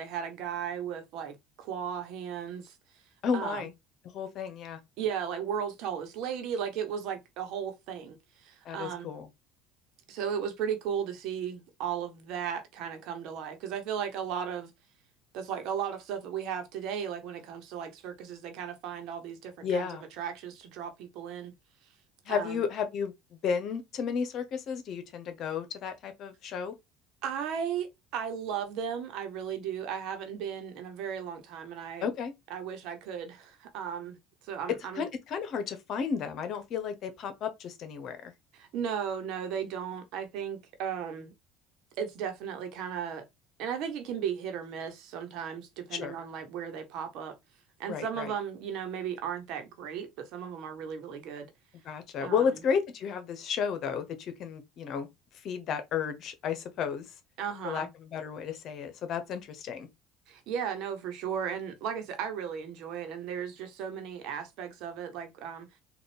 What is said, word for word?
They had a guy with, like, claw hands. Oh Um my. The whole thing, yeah. Yeah, like, world's tallest lady, like, it was, like, a whole thing. That is Um, cool. so it was pretty cool to see all of that kinda come to life, 'cause I feel like a lot of that's, like, a lot of stuff that we have today, like, when it comes to, like, circuses, they kinda find all these different kinds of Yeah. attractions to draw people in. Have you Um have you been to many circuses? Do you tend to go to that type of show? I I love them, I really do. I haven't been in a very long time, and I Okay. I wish I could. Um, so I'm It's kin I'm it's kinda hard to find them. I don't feel like they pop up just anywhere. No, no, they don't. I think, um, it's definitely kinda and I think it can be hit or miss sometimes depending Sure. on, like, where they pop up. And Right, some of right. 'em, you know, maybe aren't that great, but some of 'em are really, really good. Gotcha. Well, it's Um great that you have this show, though, that you can, you know, feed that urge, I suppose, for Uh-huh. lack of a better way to say it, so that's interesting. Yeah, no, for sure, and like I said, I really enjoy it, and there's just so many aspects of it, like, um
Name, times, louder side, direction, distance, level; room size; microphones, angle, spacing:
voice 1, 0.0-2.7 3.3-3.7 5.0-9.1 10.1-14.7 15.3-19.9 20.2-21.5 22.3-22.6 27.2-32.1 32.5-34.2 34.4-35.0 38.5-41.3 42.0-43.2 43.6-47.3 47.8-51.5 52.2-52.6 57.4-57.9 60.3-65.7, right 8 dB, 70° right, 1.0 m, -35 dB
voice 2, 3.2-3.7 4.1-4.8 8.6-9.3 19.6-20.0 22.3-26.7 32.0-32.3 35.0-38.3 45.9-46.2 47.9-48.3 51.8-55.1 55.4-57.1 57.6-59.9, left 6 dB, 55° left, 1.0 m, -33 dB
4.0 x 2.5 x 3.3 m
supercardioid pair, 85°, 0 cm